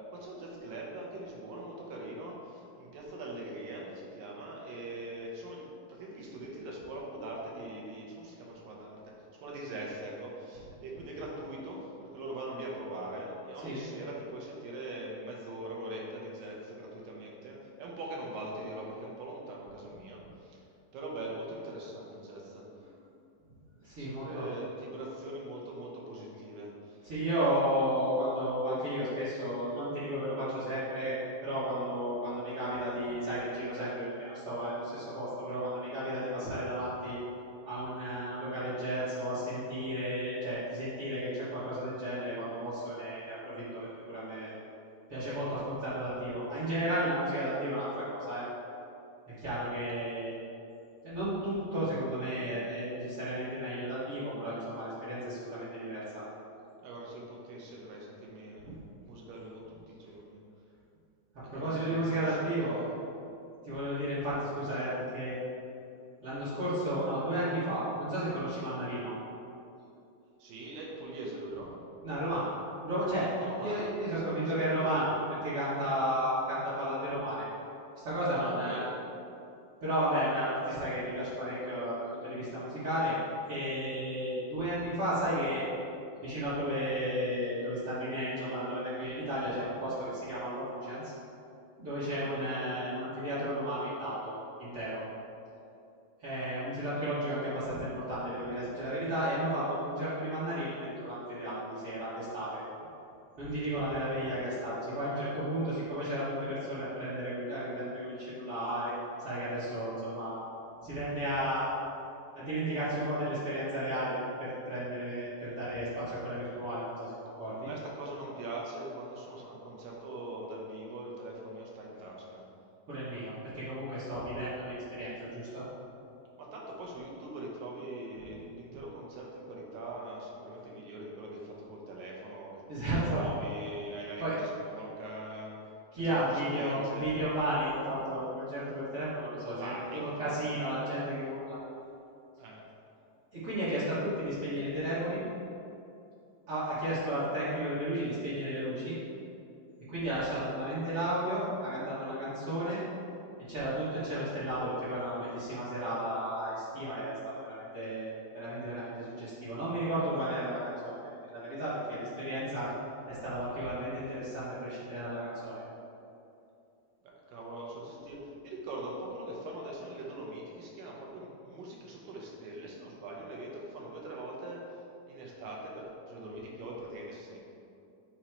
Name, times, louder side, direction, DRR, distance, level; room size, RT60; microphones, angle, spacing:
voice 1, 0.0-9.0 9.4-11.8 12.1-20.6 20.9-22.6 24.0-27.0 56.8-58.8 59.0-60.4 61.5-62.9 70.4-71.8 73.4-75.0 78.3-79.0 92.2-92.5 103.6-104.3 117.6-122.4 126.4-135.7 135.9-137.2 139.6-140.6 142.4-142.6 167.3-174.6 175.1-177.4, right 1 dB, 80° right, -2 dB, 2.7 m, -42 dB
voice 2, 23.8-24.5 27.0-37.2 37.7-44.5 45.1-48.5 49.4-50.4 51.0-56.2 61.5-62.8 63.6-65.4 66.2-69.1 72.0-72.5 72.8-73.3 73.6-77.5 78.0-78.9 79.8-83.2 83.5-85.6 86.2-91.1 91.8-95.0 96.2-102.6 103.4-108.9 109.2-110.4 110.8-111.7 112.4-117.7 122.9-125.7 132.7-133.3 134.2-134.4 135.9-141.6 143.3-145.2 146.5-149.0 149.9-152.8 153.5-160.9 161.3-162.7 163.1-165.6, right 1 dB, 50° right, -12 dB, 1.8 m, -33 dB
9.0 x 3.0 x 4.5 m, 2.6 s
omnidirectional pair, 3.9 m